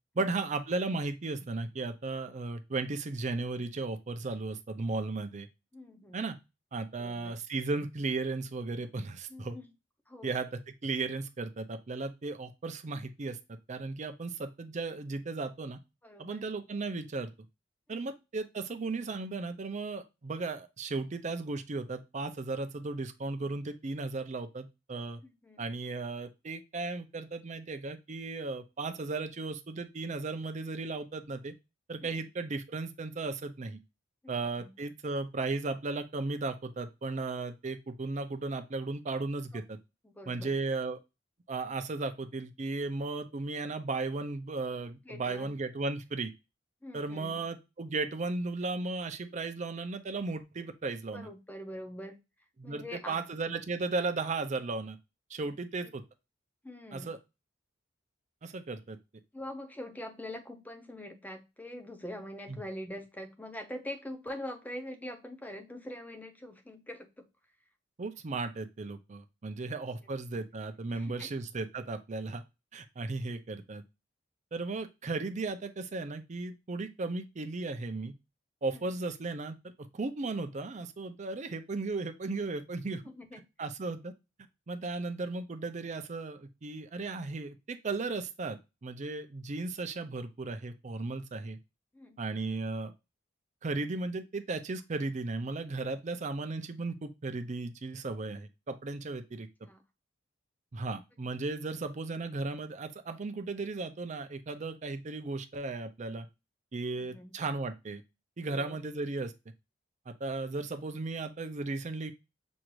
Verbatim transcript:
But हां, आपल्याला माहिती असतं ना, की आता अ, छब्बीस जानेवारीचे ऑफर चालू असतात मॉलमध्ये, हं, हं. है ना? आता बरोबर. सीझन क्लिअरन्स वगैरे पण हं, असतो, हं. की हो. आता ते क्लिअरन्स करतात. आपल्याला ते ऑफर्स माहिती असतात. कारण की आपण सतत ज्या जिथे जातो ना, आपण बरोबर. त्या लोकांना विचारतो. तर मग ते तसं कोणी सांगतं ना, तर मग बघा शेवटी त्याच गोष्टी होतात. पाच हजार चा तो डिस्काउंट करून ते तीन हजार लावतात. अ, हं, हं. आणि अ, ते काय करतात माहिती आहे का, की अ, पाच हजार ची वस्तू ते तीन हजार मध्ये जरी लावतात ना ते, तर काही हं. इतका डिफरन्स त्यांचा असत नाही. अ, हं, हं. तेच अ, प्राईस आपल्याला कमी दाखवतात, पण अ, ते कुठून ना कुठून आपल्याकडून काढूनच हो. घेतात. म्हणजे बरोबर. अ, अ, असं दाखवतील, की मग तुम्ही आहे ना by one a, gate by one one. Get one free. हं, तर हं. मग तो गेट वनला मग अशी प्राईस लावणार ना, त्याला मोठी प्राईस लावणार. बरोबर, बरोबर. जर म्हणजे ते आप पाच हजार ची आहे, तर त्याला दहा हजार लावणार. शेवटी तेच होतं. हं. असं असं करतात ते. किंवा मग शेवटी आपल्याला कुपन्स मिळतात. ते दुसऱ्या महिन्यात हं. व्हॅलिड असतात. मग आता ते कुपन वापरायसाठी आपण परत दुसऱ्या महिन्यात शॉपिंग करतो. खूप स्मार्ट आहेत ते लोकं. म्हणजे हे ऑफर्स देतात, मेंबरशिप्स देतात आपल्याला आणि हे करतात. तर मग खरेदी आता कसं आहे ना, की थोडी कमी केली आहे मी. हं. ऑफर्स असले ना, तर खूप मन होतं हां. असं होतं, "अरे, हे पण घेऊ, हे पण घेऊ, हे पण घेऊ." असं होतं. मग त्यानंतर मग कुठेतरी असं, की अरे आहे. ते कलर असतात. म्हणजे जीन्स अशा भरपूर आहे, फॉर्मल्स आहे हं. आणि अ, खरेदी म्हणजे ते त्याचीच खरेदी नाही. मला घरातल्या सामानांची पण खूप खरेदीची सवय आहे, कपड्यांच्या व्यतिरिक्त. अच्छा. हां, म्हणजे जर सपोज आहे ना घरामध्ये आता आपण कुठेतरी जातो ना, एखादं काहीतरी गोष्ट आहे आपल्याला, हं, की हं. छान वाटते. ती बरोबर. घरामध्ये जरी असते. आता जर सपोज मी आता रिसेंटली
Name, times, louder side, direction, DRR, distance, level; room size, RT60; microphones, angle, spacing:
voice 1, 0.2-5.5 6.1-6.4 6.7-9.6 10.2-13.4 13.7-15.8 16.2-17.3 17.9-25.2 25.6-31.5 31.9-33.8 34.3-39.8 40.3-41.0 41.5-46.3 46.9-51.3 52.6-55.0 55.3-56.0 56.9-57.2 58.4-59.0 62.5-62.6 68.0-72.4 72.7-73.8 74.5-78.1 78.6-83.0 83.6-84.1 84.7-91.6 92.2-92.9 93.6-99.5 100.7-106.3 106.7-108.0 108.4-109.3 110.1-112.1, right 3 dB, 40° right, 9 dB, 0.5 m, -35 dB
voice 2, 5.7-6.2 6.9-7.3 9.3-9.7 10.1-10.3 16.0-16.5 17.9-18.1 25.2-25.6 32.0-32.2 34.2-34.7 40.0-40.5 45.0-45.5 46.8-47.4 51.1-52.2 52.6-53.2 55.4-55.5 56.6-57.2 59.3-67.3 69.5-69.9 70.9-71.3 78.7-78.9 83.0-83.4 91.9-92.2 99.6-99.8 106.9-107.3 108.5-108.8, left 1 dB, 10° left, 5 dB, 0.6 m, -44 dB
6.2 x 2.5 x 3.0 m, 0.25 s
head